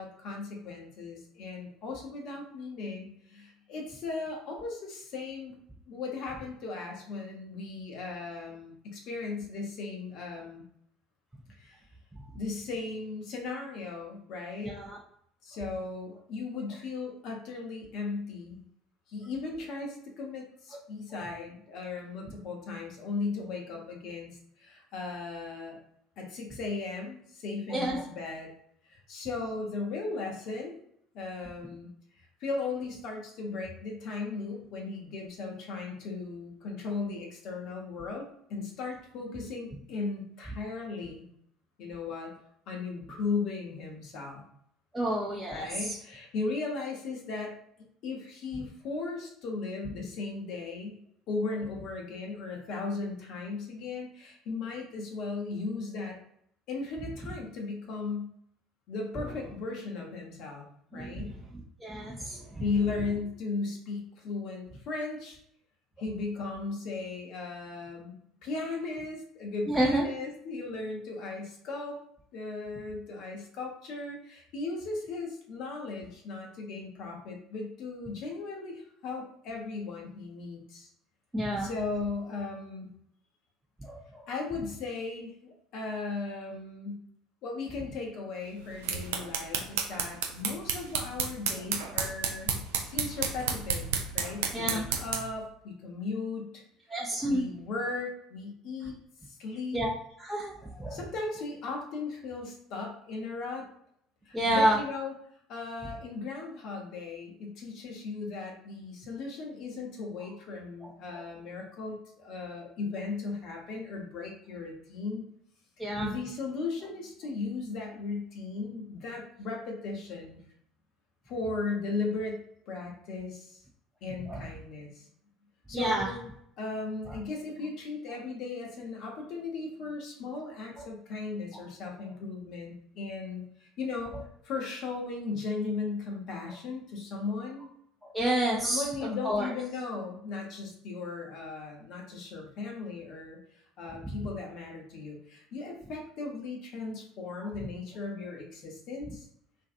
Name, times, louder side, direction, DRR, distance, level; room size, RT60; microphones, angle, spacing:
voice 1, 0.0-5.5 5.9-10.6 11.6-11.8 12.3-14.8 15.4-18.6 19.1-25.8 26.2-28.5 28.9-30.8 31.1-31.9 32.2-41.3 41.8-42.3 42.7-44.4 45.5-47.6 48.0-51.0 51.3-56.2 56.7-58.3 58.9-60.7 60.9-61.3 62.6-65.4 66.0-72.0 72.3-80.9 81.6-82.9 84.3-87.0 87.4-96.6 97.3-99.0 99.2-99.8 100.9-103.7 104.3-105.1 105.5-115.3 116.0-120.4 121.3-123.6 124.0-125.1 125.7-126.3 126.6-134.1 134.4-137.7 138.6-143.4 143.8-149.3, left 4 dB, 55° left, 0 dB, 0.8 m, -37 dB
voice 2, 14.6-15.0 27.7-28.0 44.9-46.0 60.9-62.6 69.7-70.0 81.3-81.7 83.8-84.3 94.5-94.8 96.9-97.5 99.7-99.9 100.2-101.0 104.3-104.8 110.8-111.2 115.8-116.1 124.2-124.4 125.7-126.1 127.1-127.2 130.8-130.9 134.1-134.2 138.0-139.5 143.9-144.2 147.4-147.5, right 1 dB, 10° right, -4 dB, 0.5 m, -30 dB
sound 1, 88.6-95.4, right 6 dB, 70° right, 0.4 m, -32 dB
2.6 x 2.4 x 2.4 m, 0.69 s
figure-of-eight pair, 60°, 0 cm